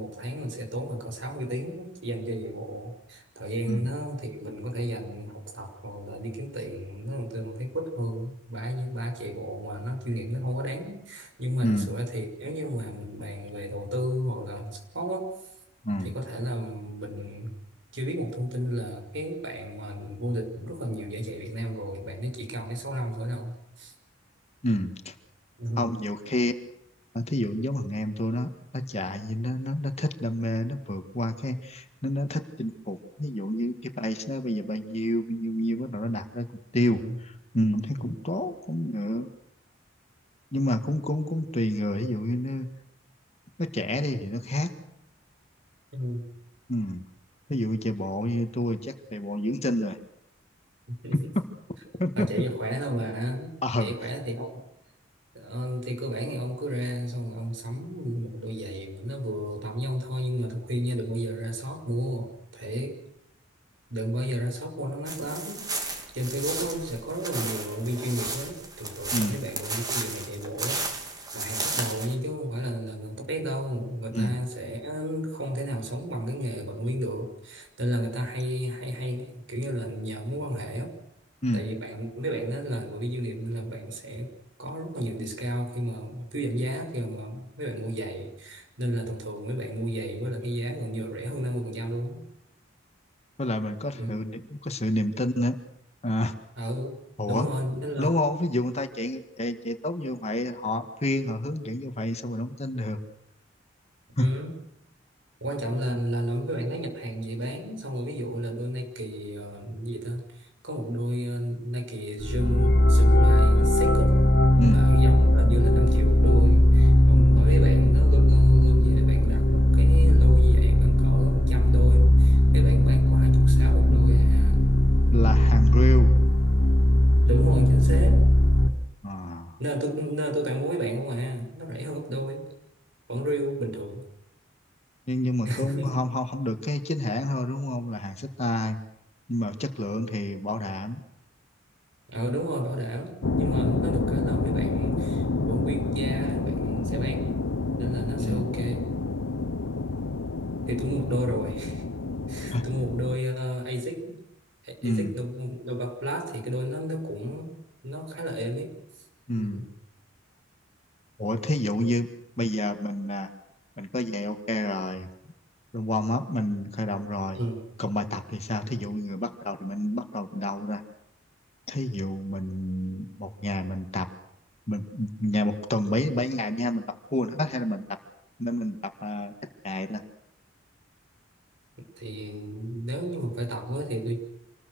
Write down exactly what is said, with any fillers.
một tháng mình sẽ tốn là có sáu mươi tiếng chỉ dành cho dịch vụ. Thời Ừ. gian đó thì mình có thể dành học tập hoặc là đi kiếm tiền, nó mình thấy quýt hơn ba ba chạy bộ mà nó chuyên nghiệp nó không có đáng. Nhưng mà Ừ. thực sự thì nếu như mà mình bàn về đầu tư hoặc là sport á, Ừ. thì có thể là mình chưa biết một thông tin là cái bạn mà vô địch rất là nhiều giải chạy Việt Nam rồi, bạn ấy chỉ cao đến sáu năm thôi đâu. Ừ. Ừ. Không, nhiều khi thí dụ giống thằng em tôi nó nó chạy gì nó nó nó thích đam mê, nó vượt qua cái nó nó thích chinh phục. Ví dụ như cái pace nó bây giờ bao nhiêu bao nhiêu nhiêu bắt đầu nó đặt ra mục tiêu. Ừ, thấy cũng tốt cũng được, nhưng mà cũng cũng cũng tùy người. Ví dụ như nó nó trẻ đi thì nó khác. Ừ. Ừ. Ví dụ chạy bộ như tôi chắc chạy bộ dưỡng sinh rồi. Mà chạy khỏe đâu mà ờ. chạy khỏe thì không ờ, thì cơ bản thì ông cứ ra xong rồi ông sắm một đôi giày nó vừa tầm với ông thôi, nhưng mà tôi khuyên nha, đừng bao giờ ra shop mua thể đừng bao giờ ra shop mua nó mắc lắm. Trên Facebook nó sẽ có rất là nhiều viên chuyên nghiệp đó, thường thường mấy bạn viên chuyên nghiệp chạy bộ mà hãy bắt đầu như chứ không phải là là top best đâu, người ta ừ. sẽ không thể nào sống bằng cái nghề vận viên được, nên là người ta hay hay hay kiểu như là nhờ mối quan hệ đó. Ừ. Tại vì bạn mấy bạn đó là một viên chuyên nghiệp nên là bạn sẽ có rất là nhiều discount khi mà phiếu giảm giá khi mà mấy bạn mua giày, nên là thường thường mấy bạn mua giày với là cái giá gần như rẻ hơn năm mươi phần trăm luôn. Với lại mình có sự ừ. có sự niềm tin nữa. À, ừ, Ủa, đúng, rồi, đúng không? Ví dụ người ta chạy, chạy chạy tốt như vậy, họ khuyên họ hướng dẫn như vậy, sao mà không tin được? Ừ. Quan trọng là là là các bạn thấy nhập hàng về bán xong rồi, ví dụ là đôi Nike uh, gì đó, có một đôi uh, Nike Zoom Zoom Six ừ. là cái dòng là như là năm triệu một đôi, còn mỗi bạn nó gom gom gì bạn đặt cái lô như vậy khoảng cỡ một trăm đôi, mấy bạn bán có hai chục sáu một đôi à. Là hàng real. Đúng rồi, chính xác. À. Nên tôi nên tôi tặng với bạn không à, nó rẻ hơn gấp đôi, vẫn real bình thường. nhưng nhưng mà cũng không không không được cái chính hãng thôi đúng không, là hàng xách tay, nhưng mà chất lượng thì bảo đảm. Ờ đúng rồi, bảo đảm, nhưng mà nó được cái là mấy bạn vận viên quốc gia bạn sẽ bán nên là nó sẽ ok. Thì tôi mua một đôi rồi tôi mua một đôi uh, Asics Asics ừ. đôi bạc Plus thì cái đôi nó nó cũng nó khá là êm ấy. Ừ. Ủa thí dụ như bây giờ mình mình có giày ok rồi, rồi warm up mình khởi động rồi, ừ. còn bài tập thì sao? Thí dụ người bắt đầu thì mình bắt đầu từ đâu ra? Thí dụ mình một ngày mình tập mình ngày một tuần bảy bảy ngày nha, mình tập full hết hay là mình tập nên mình tập uh, ít ngày thôi? Thì nếu như mình phải tập thì tôi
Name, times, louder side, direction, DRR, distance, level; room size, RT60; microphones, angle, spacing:
voice 1, 0.0-15.4 16.0-17.5 17.9-23.9 25.6-26.0 36.8-37.2 38.0-38.2 45.9-46.3 50.9-51.2 52.2-54.6 55.3-63.0 63.9-80.9 81.5-84.3 84.6-92.2 93.9-94.2 96.6-97.0 97.3-98.1 104.2-104.6 105.4-114.2 114.6-124.7 127.2-128.3 129.6-132.5 133.1-134.0 135.5-136.0 142.1-147.4 147.8-148.8 150.7-151.8 152.3-154.2 154.6-158.7 159.4-159.6 167.3-167.6 168.7-168.9 181.8-184.2, equal, 70° right, 5 dB, 6.1 m, -32 dB
voice 2, 24.6-25.1 25.8-26.5 27.1-36.5 36.7-37.0 37.5-39.3 40.5-42.7 43.6-44.7 46.7-47.0 47.5-50.0 51.1-51.5 52.0-52.3 53.6-53.9 69.1-69.4 74.1-74.4 81.4-81.6 93.4-95.6 96.0-96.4 97.2-97.5 98.0-103.0 104.2-104.3 114.6-114.8 125.1-126.1 129.0-129.6 135.1-138.8 139.3-141.0 143.9-144.0 148.2-148.5 152.5-152.6 154.8-155.1 159.3-159.7 161.2-162.1 162.4-163.3 163.8-165.1 165.7-167.4 167.8-170.8 171.7-174.1 174.7-176.8 177.1-177.8 178.4-179.3 179.6-180.0, left 1 dB, 35° left, 8 dB, 2.0 m, -29 dB
sound 1, 65.1-72.1, right 3 dB, 20° right, 3.4 m, -33 dB
sound 2, 112.2-128.7, left 1 dB, 60° left, 2.7 m, -18 dB
sound 3, 143.2-153.2, left 3 dB, 80° left, 0.8 m, -29 dB
27.5 x 20.5 x 6.5 m, 0.80 s
head